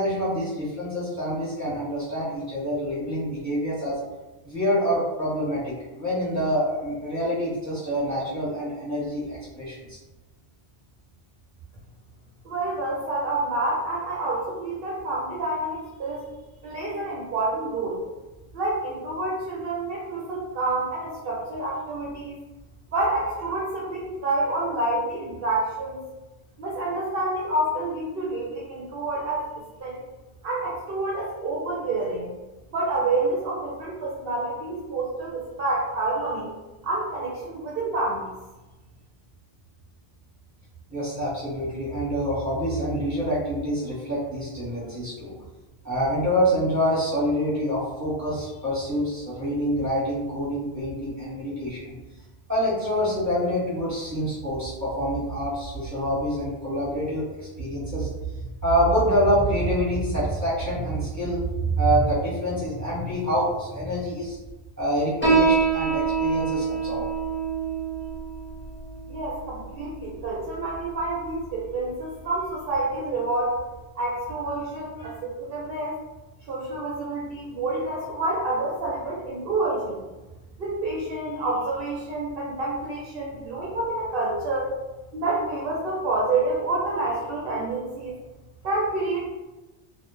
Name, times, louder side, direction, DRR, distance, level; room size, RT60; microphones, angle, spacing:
voice 1, 0.0-3.9 4.4-10.0 40.9-45.3 45.8-52.0 52.5-57.2 57.6-58.1 58.3-64.4 64.8-67.0 75.0-75.2, equal, 15° right, -10 dB, 0.9 m, -26 dB
voice 2, 12.4-16.2 16.6-18.0 18.5-22.4 22.9-26.0 26.6-29.5 29.8-30.0 30.4-32.3 32.7-36.5 36.8-38.3 69.1-73.6 74.0-76.0 76.5-80.1 80.6-84.8 85.1-88.1 88.6-89.3, right 2 dB, 60° right, -5 dB, 0.7 m, -28 dB
Piano, 65.2-72.3, right 5 dB, 10° left, 0.7 m, -27 dB
2.2 x 2.1 x 3.0 m, 1.1 s
omnidirectional pair, 1.2 m